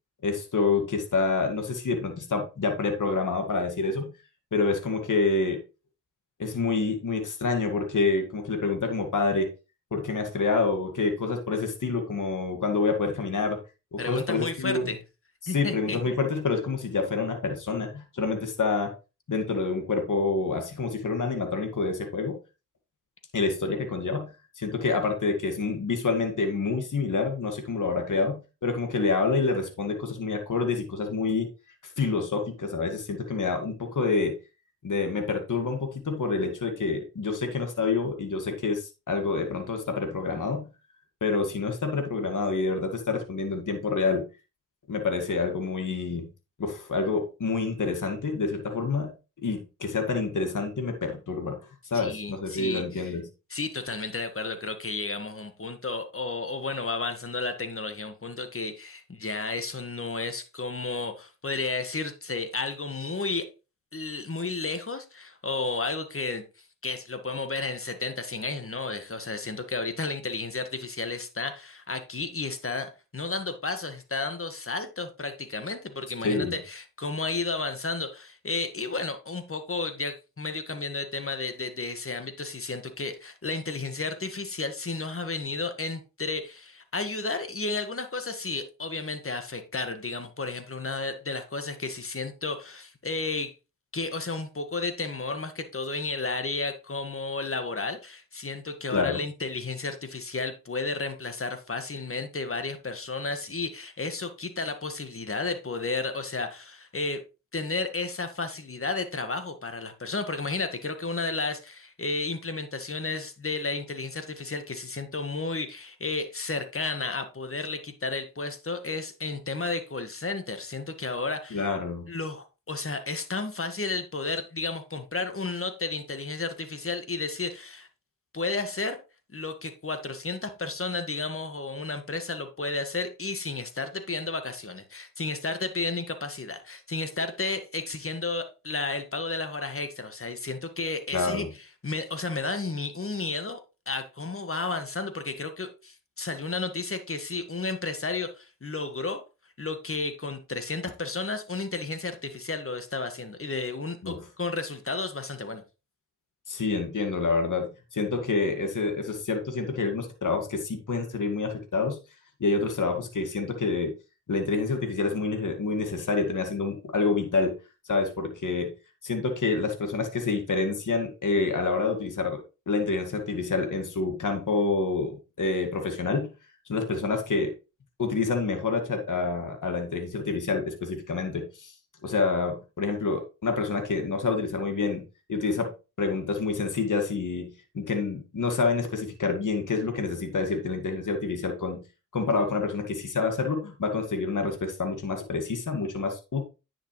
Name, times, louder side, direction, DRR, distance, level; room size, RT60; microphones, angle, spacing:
voice 1, 0.2-4.1 4.5-5.6 6.4-9.5 9.9-13.6 13.9-14.9 15.4-18.9 19.3-22.4 23.3-31.5 32.0-34.4 34.8-40.7 41.2-44.3 44.9-46.3 46.6-49.1 49.4-51.6 51.9-53.2 76.2-76.6 98.9-99.2 121.5-122.1 141.1-141.5 154.0-154.2 156.5-162.0 162.4-163.9 164.3-167.6 167.9-168.7 169.0-176.3 176.7-177.5 178.0-181.7 182.0-185.7 186.0-191.8 192.1-196.4, left 4 dB, 60° left, 4 dB, 2.1 m, -27 dB
voice 2, 14.0-15.0 15.5-16.0 51.9-53.1 53.5-63.5 63.9-66.4 66.8-93.5 93.9-107.2 107.5-121.7 122.1-127.9 128.3-129.0 129.3-141.4 141.8-143.6 143.9-149.2 149.6-155.6, left 3 dB, 40° left, 8 dB, 1.8 m, -32 dB
10.0 x 6.1 x 3.2 m, 0.29 s
cardioid pair, 50°, 34 cm